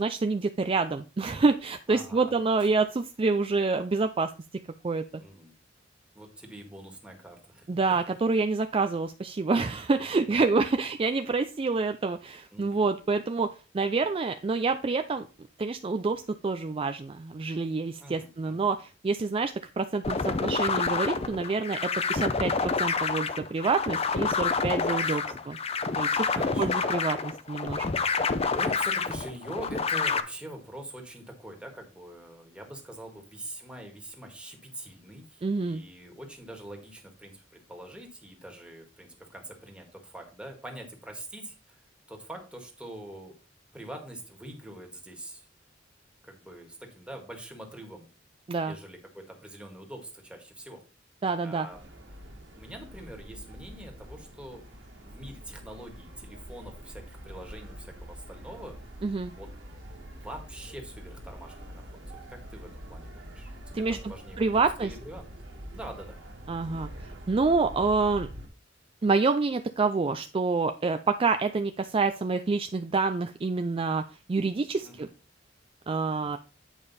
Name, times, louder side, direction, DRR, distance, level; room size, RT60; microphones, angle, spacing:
voice 1, 0.0-4.3 4.8-5.0 7.7-15.3 15.6-25.6 26.0-26.3 26.6-27.8 35.4-35.8 48.5-48.8 51.2-51.7 59.0-59.3 63.7-64.9 66.5-68.3 69.0-74.0 74.3-75.1 75.9-76.4, right 4 dB, 30° right, 8 dB, 0.4 m, -27 dB
voice 2, 1.9-2.3 2.6-2.7 5.2-5.5 6.1-7.8 10.1-10.4 12.5-12.9 18.0-18.6 24.8-25.4 26.4-26.7 28.5-41.5 42.1-43.3 43.7-45.4 46.2-48.1 48.6-50.8 51.4-51.8 52.5-54.6 55.0-58.7 59.4-59.5 60.1-62.0 62.3-65.2 65.7-66.2 74.8-75.1 76.2-76.4, right 1 dB, 5° right, 2 dB, 1.7 m, -44 dB
sound 1, 20.0-30.2, left 4 dB, 35° left, 0.6 m, -28 dB
sound 2, 51.7-68.5, equal, 75° right, 1.6 m, -45 dB
9.0 x 5.1 x 4.1 m, 0.33 s
head